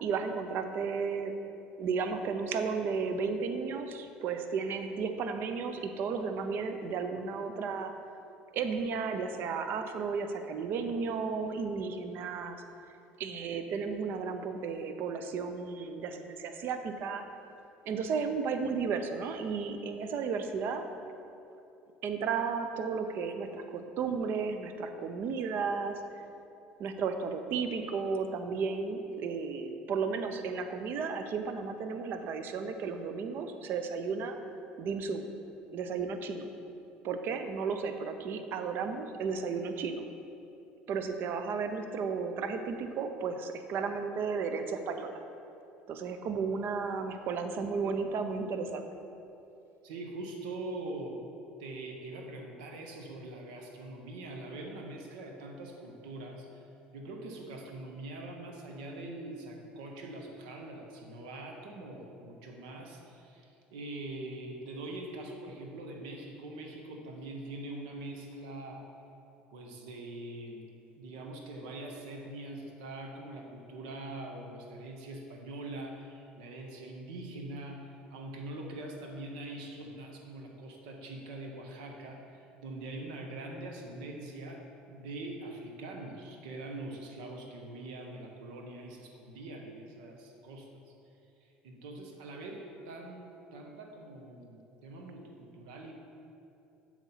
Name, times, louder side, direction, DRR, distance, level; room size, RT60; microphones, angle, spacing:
voice 1, 0.0-1.3 1.8-7.9 8.5-12.6 13.2-17.2 17.9-20.8 22.0-26.0 26.8-34.4 34.8-35.3 35.7-36.5 37.0-40.0 40.9-45.2 45.9-48.8, right 5 dB, 55° right, 7 dB, 0.6 m, -33 dB
voice 2, 49.8-51.2 51.6-56.7 56.9-68.9 69.5-70.7 70.9-77.9 78.1-90.9 91.4-95.9, right 2 dB, 85° right, 2 dB, 0.9 m, -43 dB
7.6 x 3.1 x 5.6 m, 2.7 s
supercardioid pair, 85°, 4 cm